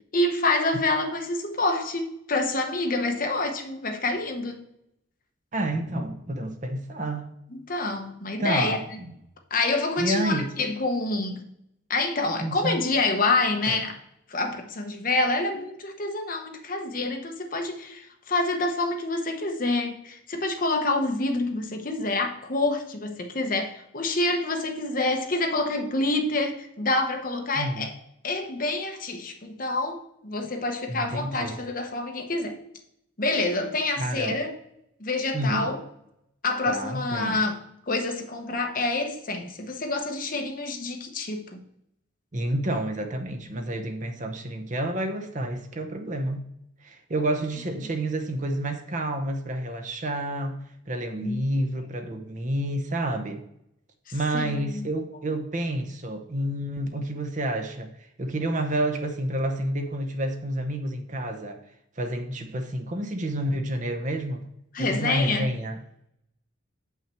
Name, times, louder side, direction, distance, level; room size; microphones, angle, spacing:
voice 1, 0.1-4.6 7.7-8.8 9.5-11.4 11.9-14.0 14.3-27.9 28.2-32.6 33.2-34.5 35.0-35.8 36.4-37.6 37.9-41.6 51.2-51.5 54.1-54.8 64.7-65.5, left 2 dB, 40° left, 1.0 m, -27 dB
voice 2, 5.5-7.3 8.4-8.8 10.0-10.5 12.4-12.8 13.7-13.8 27.6-27.9 30.9-31.6 34.0-34.4 35.3-35.7 36.7-37.4 42.3-46.4 46.8-50.6 50.9-53.4 54.1-57.9 58.2-61.6 62.0-64.4 64.8-65.8, right 1 dB, 35° right, 0.8 m, -29 dB
7.5 x 5.7 x 4.4 m
head